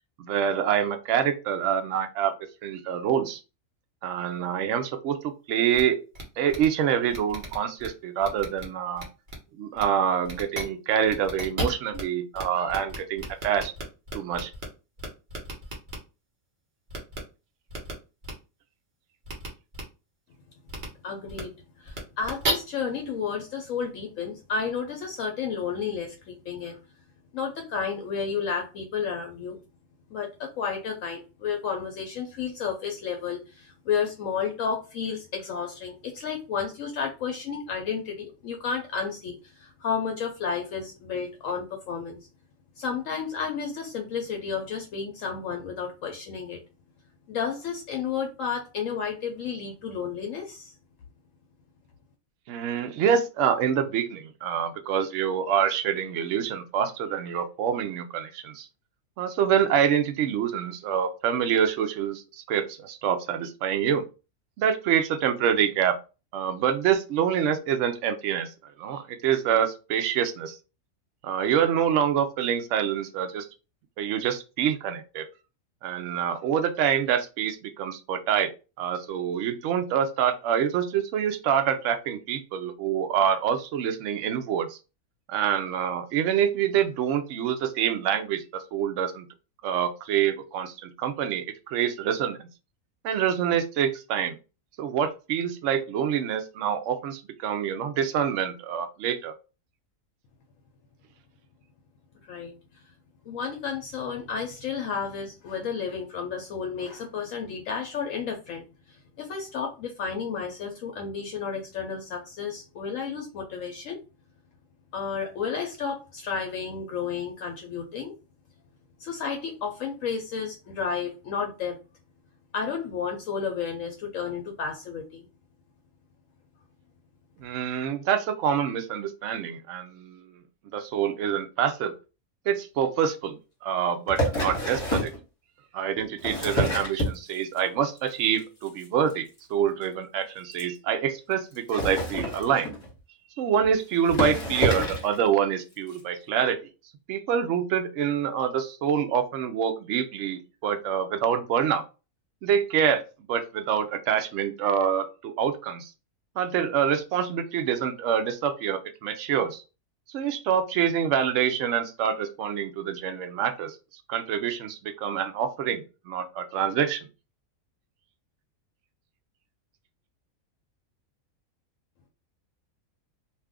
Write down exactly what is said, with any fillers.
where I am a character and I have different uh, roles, and I am supposed to play e- each and every role consciously rather than uh, m- uh, getting carried away emotionally uh, and getting attached too much. Agreed. As this journey towards the soul deepens, I notice a certain loneliness creeping in. Not the kind where you lack people around you, but a quieter kind where conversations feel surface level, where small talk feels exhausting. It's like once you start questioning identity, you can't unsee how much of life is built on performance. Sometimes I miss the simplicity of just being someone without questioning it. Does this inward path inevitably lead to loneliness? Mm, yes, uh, in the beginning, uh, because you are shedding illusion faster than you are forming new connections. Uh, so when identity loosens, uh, familiar social scripts stop satisfying you. That creates a temporary gap. Uh, but this loneliness isn't emptiness, you know, it is a spaciousness. Uh, you are no longer feeling silence, uh, just you just feel connected. And uh, over the time, that space becomes fertile. Uh, so you don't uh, start. Uh, you just, so you start attracting people who are also listening inwards. And uh, even if we, they don't use the same language, the soul doesn't uh, crave a constant company. It craves resonance, and resonance takes time. So what feels like loneliness now often become, you know, discernment uh, later. Right. One concern I still have is whether living from the soul makes a person detached or indifferent. If I stop defining myself through ambition or external success, will I lose motivation? Or will I stop striving, growing, contributing? Society often praises drive, not depth. I don't want soul awareness to turn into passivity. Mm, that's a common misunderstanding, and the soul isn't passive. It's purposeful, uh, but not desperate. Identity driven ambition says, I must achieve to be worthy. Soul driven action says, I express because I feel aligned. So one is fueled by fear, the other one is fueled by clarity. So people rooted in uh, the soul often work deeply, but uh, without burnout. They care, but without attachment uh, to outcomes. Uh, their uh, responsibility doesn't uh, disappear, it matures. So you stop chasing validation and start responding to the genuine matters. So contributions become an offering, not a transaction.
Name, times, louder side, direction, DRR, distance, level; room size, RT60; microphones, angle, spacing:
voice 1, 0.2-2.3 2.6-3.4 4.0-6.0 6.4-9.1 9.6-13.7 14.1-14.5 52.5-58.7 59.2-64.0 64.6-66.0 66.3-70.6 71.2-73.5 74.0-75.3 75.8-78.5 78.8-84.8 85.3-89.3 89.6-92.5 93.0-94.4 94.8-99.3 127.4-130.3 130.7-131.9 132.5-135.1 135.7-142.7 143.4-146.6 147.1-151.8 152.4-153.0 153.3-155.9 156.4-159.6 160.1-163.8 164.1-167.1, right 8 dB, 70° right, 8 dB, 0.8 m, -26 dB
sound 1, 5.7-5.8 6.1-6.2 6.5-6.7 7.1-7.9 8.2-8.6 9.0-9.3 9.8-9.9 10.2-10.6 11.1-12.0 12.3-12.4 12.7-14.6 15.0-16.0 16.9-17.2 17.7-17.9 18.2-18.3 19.2-19.5 19.7-19.8 20.7-20.9 21.3-21.4 21.9-22.5, right 1 dB, 40° right, 0.9 m, -33 dB
voice 2, 21.0-26.8 27.3-29.6 30.1-42.2 42.8-46.6 47.3-50.7 102.2-102.5 103.2-114.0 114.9-118.1 119.0-121.8 122.5-125.3, left 6 dB, 70° left, 3 dB, 0.9 m, -32 dB
sound 2, 134.1-135.2 136.0-137.6 138.0-138.4 138.7-138.8 139.1-139.2 139.4-139.5 139.8-139.9 140.5-140.6 141.6-142.9 143.6-143.7 144.1-145.1 145.9-146.0, equal, 20° left, 1.3 m, -28 dB
2.6 x 2.4 x 3.4 m, 0.31 s
omnidirectional pair, 1.5 m